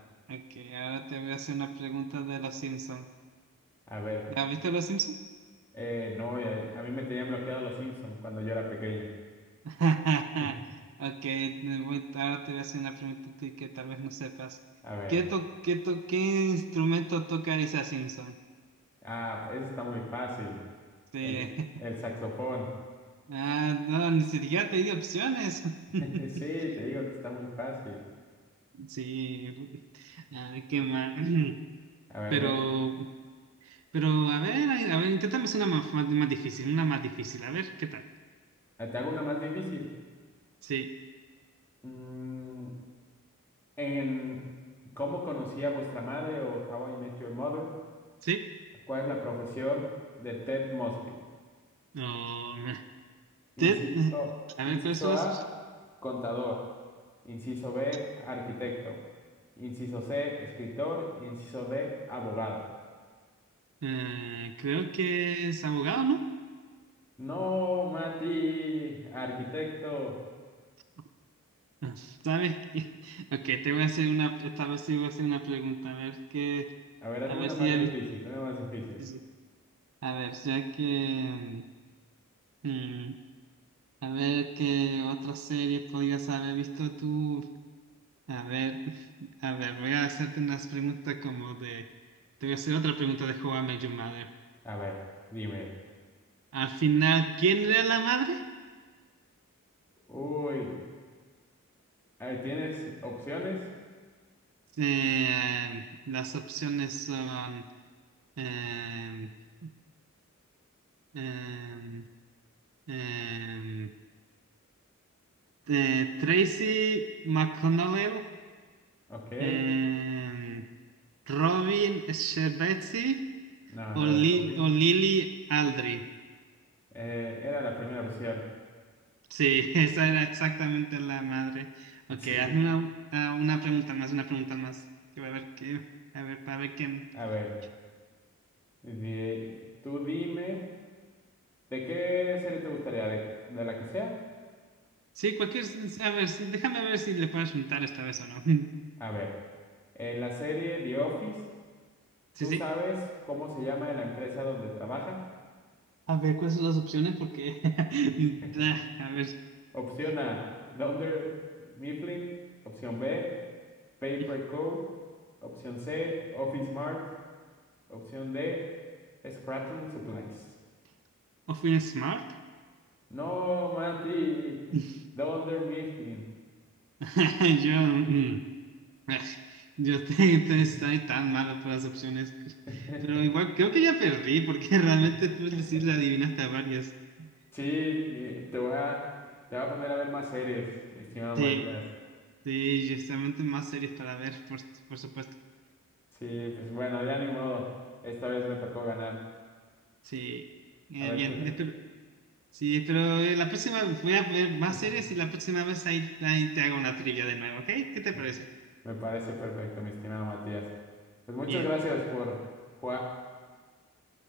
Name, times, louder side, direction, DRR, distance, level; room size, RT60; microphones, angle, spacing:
voice 1, 0.3-3.1 4.4-5.2 9.6-10.6 11.0-14.6 15.1-18.4 21.1-21.7 23.3-26.2 28.8-31.6 32.3-33.1 33.9-38.0 40.6-40.9 48.2-48.4 51.9-52.8 53.6-54.2 54.6-55.2 63.8-66.2 71.8-76.7 77.3-77.9 79.0-79.2 80.0-81.6 82.6-83.2 84.0-87.5 88.3-91.9 92.4-94.3 96.5-98.4 104.8-107.6 108.4-109.3 109.6-109.7 111.1-112.0 112.9-113.9 115.7-118.3 119.4-120.6 121.3-123.2 123.9-126.0 129.3-134.8 135.2-135.8 136.1-137.0 145.2-148.7 152.4-152.6 156.1-159.3 171.5-172.2 174.7-175.0 177.0-178.4 179.1-186.9 187.2-187.3 191.4-191.7 192.5-194.6 194.9-195.3 200.1-200.4 200.9-201.7 202.5-208.5 211.5-211.7, right 5 dB, 65° right, 10 dB, 0.5 m, -29 dB
voice 2, 3.9-4.3 5.7-9.1 14.8-15.2 19.0-20.6 21.2-21.4 21.8-22.8 26.0-28.0 32.1-32.6 38.8-39.9 41.8-42.7 43.8-44.5 44.9-47.7 48.9-51.2 53.6-54.3 54.6-55.4 56.0-56.7 57.2-59.0 59.6-62.7 67.2-70.2 77.0-79.0 94.6-95.0 95.3-95.7 100.1-100.8 102.2-103.7 119.1-119.6 123.7-124.6 126.9-128.5 132.2-132.5 137.1-137.6 138.8-139.5 139.8-140.7 141.7-144.2 149.0-149.4 149.9-151.5 152.4-155.2 158.4-158.7 159.7-162.3 162.6-163.4 164.0-164.9 165.4-167.1 167.9-168.7 169.2-170.4 173.1-174.6 175.2-176.2 182.7-183.1 185.5-185.8 187.5-189.1 189.5-191.8 196.2-197.8 198.0-199.2 201.0-201.5 204.7-204.8 208.1-208.2 208.8-210.7 211.3-212.4 212.8-213.0, left 1 dB, 10° left, -2 dB, 1.8 m, -34 dB
11.0 x 8.1 x 5.6 m, 1.5 s
head